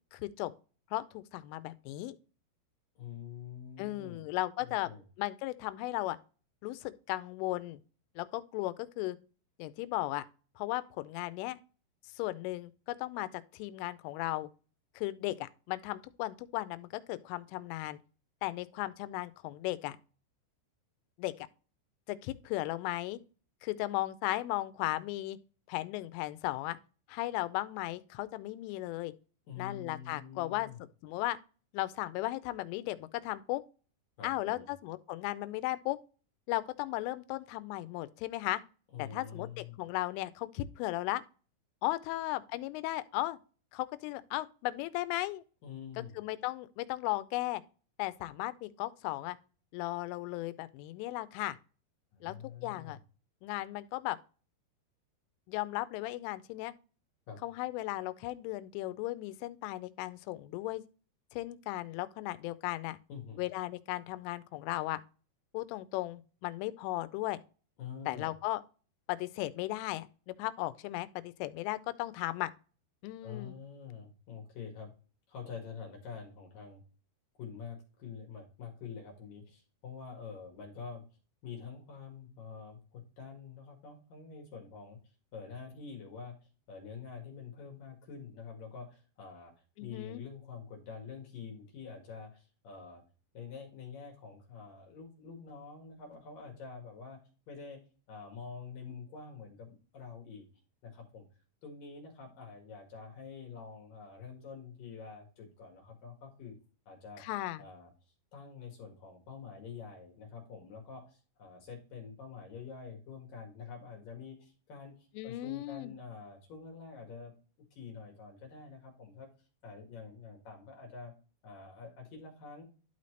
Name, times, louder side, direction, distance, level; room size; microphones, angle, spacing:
voice 1, 0.1-0.5 0.9-2.2 3.8-4.9 5.2-6.2 6.6-7.8 8.2-9.2 9.6-10.3 10.6-11.6 12.1-14.5 15.0-18.0 18.4-20.0 21.2-21.5 22.1-23.2 23.6-25.4 25.7-26.8 27.1-29.1 29.6-30.7 31.0-31.4 31.7-33.6 34.2-36.0 36.5-38.6 39.0-41.2 41.8-43.4 43.7-45.4 46.2-47.6 48.0-49.4 49.7-51.6 52.2-52.4 52.6-53.0 53.4-54.2 55.5-56.7 57.4-60.8 61.3-63.0 63.4-65.0 65.5-67.4 68.1-68.6 69.1-72.5 73.0-73.5 89.8-90.2 107.2-107.6 115.2-115.9, left 17 dB, 90° left, 3.1 m, -36 dB
voice 2, 3.0-4.2 4.6-5.0 29.5-30.8 34.2-34.7 38.9-39.8 45.6-46.1 52.1-53.0 57.3-57.4 63.1-63.4 67.8-68.3 73.2-74.9 75.3-76.8 77.4-81.0 81.4-85.0 85.3-86.4 86.7-89.5 89.8-93.0 93.3-97.2 97.5-97.8 98.1-100.5 100.8-101.3 101.6-106.6 106.9-107.2 107.6-107.9 108.3-117.3 117.7-119.3 119.6-121.1 121.4-122.6, left 6 dB, 55° left, 2.8 m, -46 dB
12.0 x 4.2 x 3.2 m
omnidirectional pair, 5.6 m